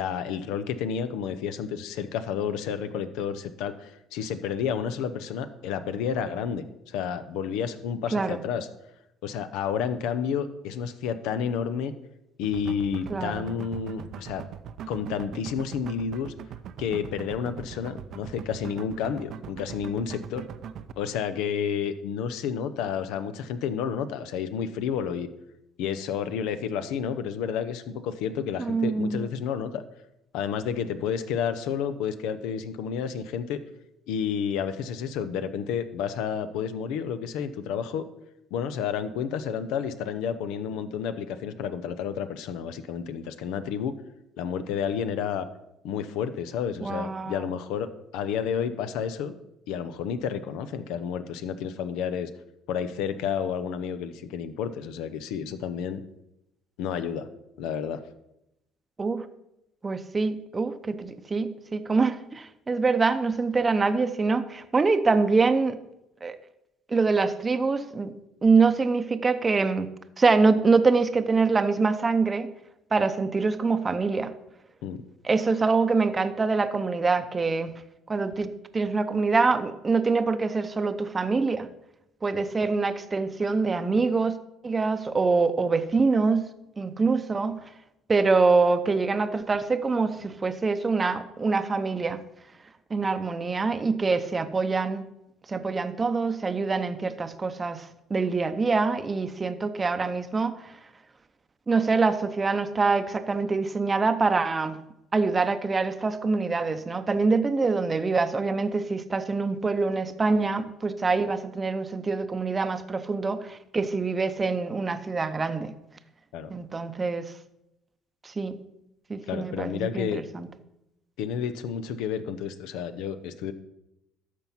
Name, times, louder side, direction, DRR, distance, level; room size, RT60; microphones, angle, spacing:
voice 1, 0.0-8.7 9.2-11.9 12.4-14.4 14.9-16.3 16.8-20.5 21.0-25.3 25.8-29.8 30.3-33.6 34.1-38.0 38.5-44.0 44.4-45.5 45.8-49.3 49.7-52.3 52.7-56.0 56.8-57.3 57.6-58.0 74.8-75.0 116.3-116.5 119.3-120.2 121.2-123.5, left 7 dB, 80° left, 11 dB, 0.7 m, -30 dB
sound 1, 12.4-20.9, right 8 dB, 65° right, 0.5 m, -40 dB
voice 2, 13.1-13.4 28.6-29.3 46.8-47.3 59.0-59.3 59.8-65.8 66.2-66.4 66.9-68.1 68.4-69.9 70.2-72.5 72.9-74.3 75.2-77.7 78.1-81.7 82.2-84.4 84.6-86.5 86.8-87.6 88.1-92.2 92.9-95.1 95.5-100.7 101.7-104.8 105.1-115.7 116.5-117.3 118.2-118.6 119.1-120.5, right 4 dB, 25° right, 10 dB, 0.7 m, -25 dB
13.0 x 4.6 x 5.7 m, 0.87 s
supercardioid pair, 90°, 0 cm